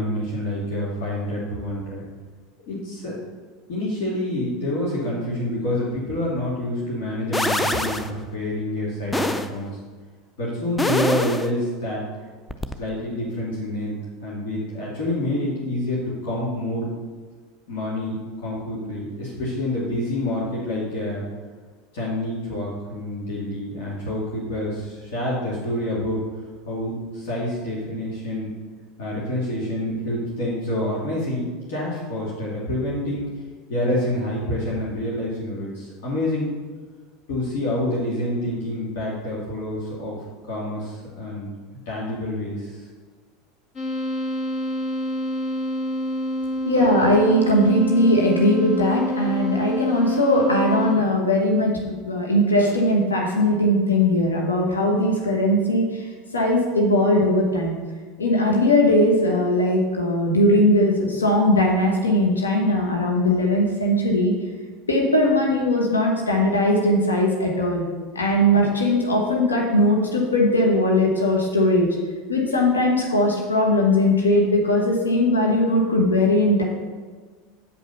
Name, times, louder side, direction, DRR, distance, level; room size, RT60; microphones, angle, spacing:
voice 1, 0.0-2.0 2.7-3.1 3.7-9.7 10.4-12.3 12.8-14.0 14.2-16.9 17.7-18.2 18.4-21.2 21.9-26.2 26.6-28.5 29.0-33.3 33.7-36.5 37.3-40.1 40.5-41.5 41.9-42.8, left 1 dB, 65° left, -7 dB, 2.4 m, -27 dB
sound 1, 7.3-8.1 9.1-9.5 10.8-11.5 12.5-12.7, left 1 dB, 10° left, 0.5 m, -24 dB
sound 2, 43.8-51.0, equal, 40° left, 1.8 m, -27 dB
voice 2, 46.6-51.7 52.0-56.1 56.3-57.7 58.2-64.3 64.9-67.9 68.1-71.9 72.3-76.6, left 1 dB, 90° left, -1 dB, 1.2 m, -19 dB
8.4 x 5.3 x 5.6 m, 1.5 s
hypercardioid pair, 80°, 0 cm